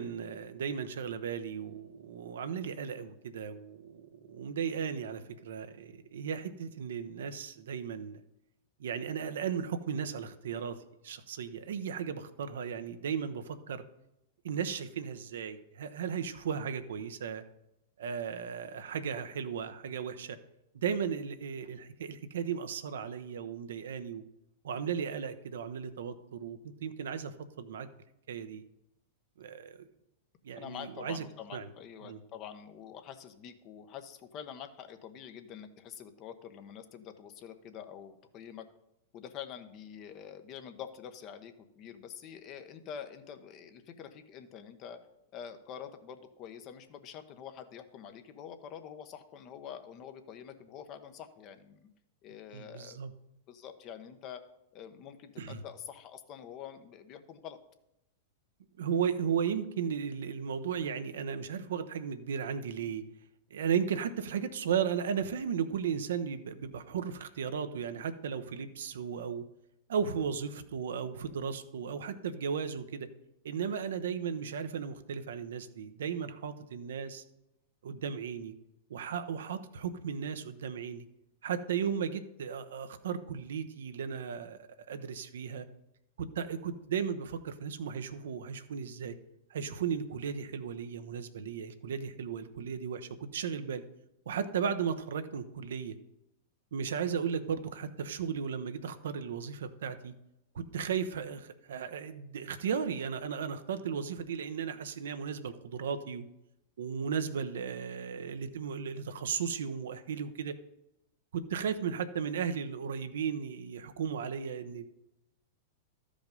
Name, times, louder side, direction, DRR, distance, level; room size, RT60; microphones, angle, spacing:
voice 1, 0.0-8.2 8.8-10.8 11.0-13.8 14.4-17.4 18.0-20.4 20.8-24.2 24.6-27.9 28.3-28.6 29.4-29.8 30.4-31.2 31.5-31.7 32.0-32.2 52.5-53.1 55.4-55.6 58.8-63.0 63.5-69.4 69.9-73.1 73.4-77.2 77.8-78.5 78.9-81.0 81.4-84.6 84.9-85.7 86.2-89.1 89.5-93.8 94.3-96.0 96.7-100.1 100.5-106.3 106.8-110.5 111.3-114.9, right 7 dB, 75° right, 10 dB, 0.8 m, -35 dB
voice 2, 30.6-38.7 39.1-45.0 45.3-51.9 52.2-53.0 53.5-54.4 54.7-57.6, left 8 dB, 40° left, 8 dB, 1.0 m, -46 dB
13.0 x 5.1 x 5.3 m, 0.87 s
hypercardioid pair, 105°, 0 cm